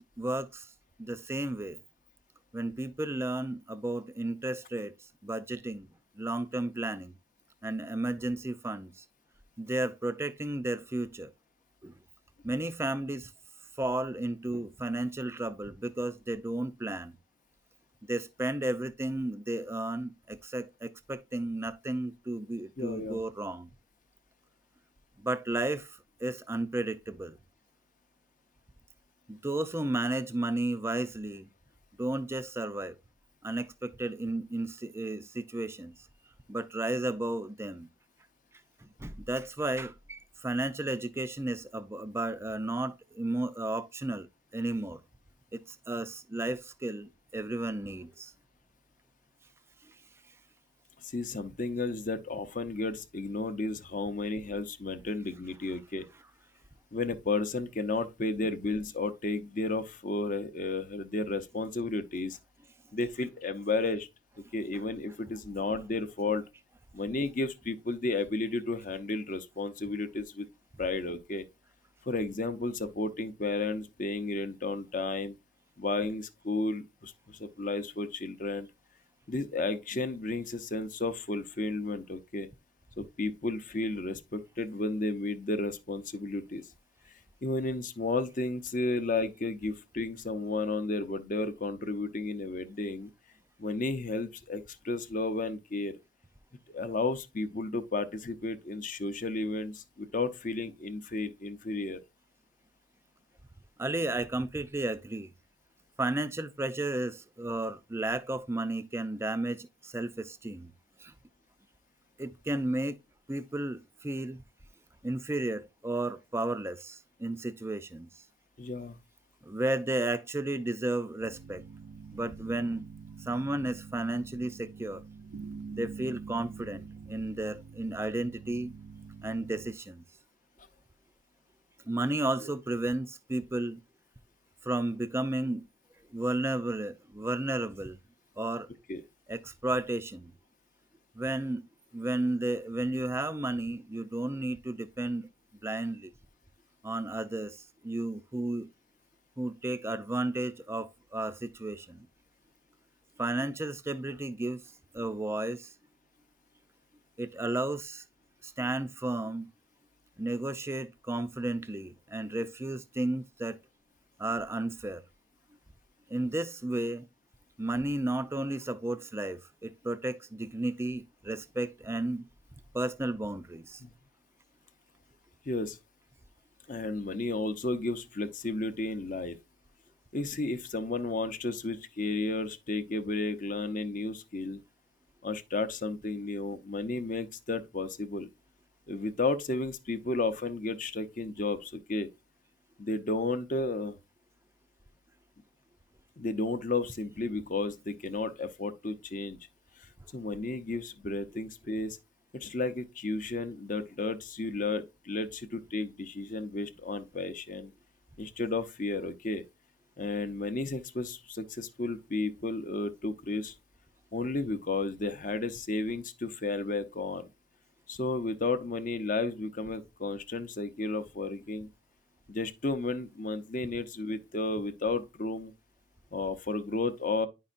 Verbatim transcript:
works the same way. When people learn about interest rates, budgeting, long term planning, and emergency funds, they are protecting their future. Many families fall into financial trouble because they don't plan. They spend everything they earn except expecting nothing to be Yeah, to yeah. go wrong. But life is unpredictable. Those who manage money wisely don't just survive unexpected in, in si- uh, situations, but rise above them. That's why financial education is ab- about, uh, not emo- uh, optional anymore. It's a s- life skill everyone needs. See, something else that often gets ignored is how many helps maintain dignity. Okay, when a person cannot pay their bills or take their of uh, uh, their responsibilities, they feel embarrassed. Okay, even if it is not their fault, money gives people the ability to handle responsibilities with pride. Okay, for example, supporting parents, paying rent on time, buying school supplies for children, this action brings a sense of fulfillment. Okay, so people feel respected when they meet their responsibilities. Even in small things uh, like uh, gifting someone on their birthday or contributing in a wedding, money helps express love and care. It allows people to participate in social events without feeling infer- inferior. Ali, I completely agree. Financial pressure is or lack of money can damage self-esteem. It can make people feel inferior or powerless in situations Yeah. where they actually deserve respect. But when someone is financially secure, they feel confident in their in identity and decisions. Money also prevents people from becoming vulnerable, vulnerable or Okay. exploitation. When when they when you have money, you don't need to depend blindly on others you who who take advantage of our situation. Financial stability gives a voice. It allows stand firm, negotiate confidently, and refuse things that are unfair. In this way, money not only supports life, it protects dignity, respect, and personal boundaries. Yes. And money also gives flexibility in life. You see, if someone wants to switch careers, take a break, learn a new skill, or start something new, money makes that possible. Without savings, people often get stuck in jobs. Okay, they don't uh, they don't love simply because they cannot afford to change. So money gives breathing space. It's like a cushion that lets you let, lets you to take decision based on passion instead of fear. Okay, and many success, successful people uh, took risks only because they had a savings to fall back on. So without money, lives become a constant cycle of working just to meet monthly needs with uh, without room uh, for growth or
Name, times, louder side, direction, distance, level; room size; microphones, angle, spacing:
voice 1, 0.2-0.7 1.0-1.8 2.5-5.9 6.2-7.1 7.6-9.0 9.6-11.3 11.8-11.9 12.4-13.3 13.8-17.1 18.1-23.7 25.2-27.4 29.3-31.5 32.0-33.0 33.4-36.0 36.5-37.9 38.8-44.3 44.5-45.0 45.5-48.3 49.9-50.0 58.4-58.5 103.8-105.3 106.0-110.7 111.0-111.1 112.2-113.0 113.3-114.4 115.0-118.2 119.4-121.6 122.1-122.8 123.2-125.0 125.7-128.7 129.2-130.0 131.9-133.8 134.6-135.7 136.1-138.0 138.4-138.7 139.3-140.3 141.2-141.6 141.9-145.2 145.6-146.1 146.8-148.7 149.4-152.1 153.2-154.6 154.9-155.7 157.2-158.0 158.4-159.5 160.2-163.6 164.2-165.0 166.1-167.1 167.6-172.2 172.7-173.8, right 1 dB, 15° right, 0.4 m, -33 dB
voice 2, 22.8-23.2 51.0-56.1 56.9-62.4 62.9-64.1 64.5-66.4 66.9-70.5 70.8-71.4 72.0-75.3 75.8-78.7 79.3-82.5 83.0-86.6 87.4-93.1 93.6-95.9 96.7-102.0 118.6-119.0 132.4-132.5 138.9-139.0 173.8-173.9 175.5-175.8 176.7-179.4 180.1-184.6 185.2-188.3 188.9-192.1 192.8-194.0 196.2-199.4 200.1-202.0 202.3-207.7 208.2-209.4 210.0-213.5 214.1-217.3 217.9-221.7 222.3-225.5 226.1-227.3, left 3 dB, 40° left, 0.7 m, -33 dB
sound 1, 121.2-129.8, right 5 dB, 85° right, 0.5 m, -46 dB
9.8 x 5.5 x 2.5 m
head